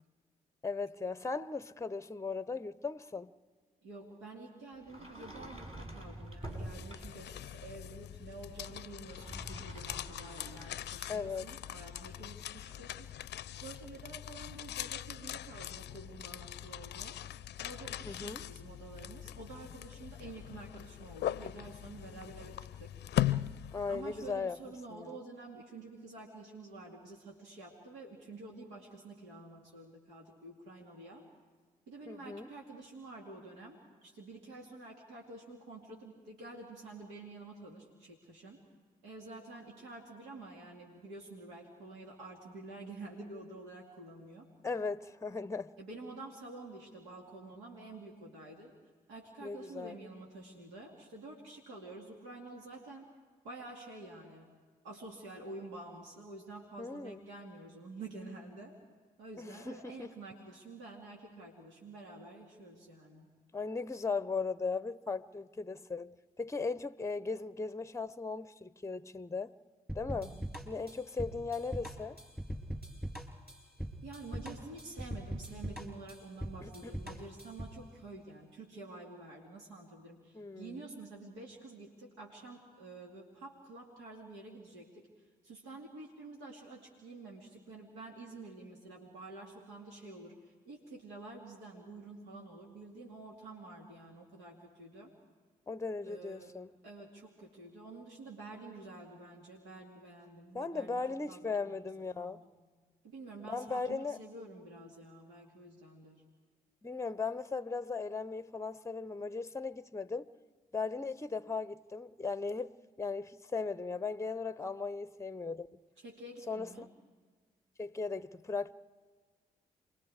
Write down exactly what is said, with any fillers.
Evet ya. Sen nasıl kalıyorsun bu arada? Yurtta mısın? Yok, ben ilk geldiğimde yedi ay yurtta kaldım yani. Yerleşim, ev, yurt ne olacağını bilmiyorsun. Bizim dönemimiz aileler çok Evet. yoğun. Hayatımı unutmuştum. Sonra yedi ay falan bir devlet evinde kaldım okulun bazı yerine. Orada Hı iki hı. kişiydik bizim odalarımız. Oda arkadaşım da en yakın arkadaşım oldu. Yedi ay sonra beraber eve gittik. Ay ne Ama şöyle güzel bir sorun yapmışsın oldu. ya. O dönem üçüncü bir kız arkadaşımız vardı. Bize satış yaptı ve üçüncü odayı başkasına kiralamak zorunda kaldık, bir Ukraynalıya. Bir de Hı benim erkek hı. arkadaşım vardı o dönem. İşte bir iki ay sonra erkek arkadaşımın kontratı bitti. Gel dedim, sen de benim yanıma tanış, şey taşın. Ev zaten iki artı bir ama yani biliyorsundur belki, Polonya'da artı birler genelde bir oda olarak kullanılıyor. Evet. Aynen. E benim odam salondu, işte balkonlu olan ve en büyük odaydı. Erkek Ne arkadaşım da benim güzel. yanıma taşındı. İşte dört kişi kalıyoruz. Ukraynalı zaten bayağı şey yani, asosyal, oyun bağımlısı. O yüzden fazla denk Hmm. gelmiyoruz onunla genelde. O yüzden en yakın arkadaşım ben, erkek arkadaşım, beraber yaşıyoruz yani. Ay ne güzel bu arada ya. Ve farklı ülkedesin. Peki en çok e, gez- gezme şansın olmuş Türkiye içinde. Değil mi? Şimdi en çok sevdiğin yer neresi? Yani Macaristan'ı hiç sevmedim. Sevmediğim olarak ondan bahsediyorum. Macaristan bana çok köy yani. Türkiye vibe'ı verdi. Nasıl anlatabilirim? Hmm. Giyiniyorsun mesela, biz beş kız gittik. Akşam e, böyle pub club tarzı bir yere gidecektik. Süslendik ve hiçbirimiz de aşırı açık giyinmemiştik. Yani ben İzmirliyim mesela. Bu barlar sokağında şey olur. İlk tekilalar bizden, buyurun falan olur. Bildiğin o ortam vardı yani. O kadar kötüydü. O derece Ee, diyorsun. evet, çok kötüydü. Onun dışında Berlin güzeldi bence. Berlin'i beğendim. Ben de Berlin'e Berlin'i gidip hiç fazla gezmek beğenmedim ya. istedim. Bilmiyorum, ben Ben sakinlik Berlin'i seviyorum biraz ya. Belki o yüzdendir. bilmiyorum. Ben mesela biraz daha eğlenmeyi falan severim. Macaristan'a gitmedim. Berlin'e iki defa gittim. Yani hep yani hiç sevmedim ya. Ben genel olarak Almanya'yı sevmiyorum. Çekya'ya gittin Sonrasında mi? Çekya'ya da gittim. Prag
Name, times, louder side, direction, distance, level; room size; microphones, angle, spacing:
voice 1, 0.6-3.3 11.1-11.5 18.1-18.4 23.7-24.6 24.9-25.1 32.1-32.5 44.6-45.7 49.4-50.0 56.8-57.2 59.4-60.1 63.5-69.5 69.9-70.3 70.7-72.2 76.6-76.9 80.3-80.8 95.7-96.7 100.5-102.4 103.5-104.2 106.8-110.3 110.7-115.7 116.5-116.9 117.8-118.7, left 4 dB, 15° left, 0.8 m, -37 dB
voice 2, 3.8-17.2 17.6-22.9 23.9-31.2 31.9-38.6 39.0-44.5 45.8-48.7 49.1-53.1 53.4-54.5 54.8-58.7 59.2-63.3 70.1-70.5 74.0-95.1 96.0-96.5 96.8-101.0 101.3-101.7 102.1-102.5 103.0-106.2 116.0-116.9, right 2 dB, 80° right, 2.5 m, -49 dB
Sliding door, 4.8-7.3 9.0-12.1, right 1 dB, 35° right, 5.7 m, -47 dB
sound 1, 6.4-24.4, left 12 dB, 65° left, 0.6 m, -41 dB
sound 2, 69.9-77.8, equal, 5° right, 3.6 m, -41 dB
27.5 x 21.5 x 4.9 m
hypercardioid pair, 40°, 19 cm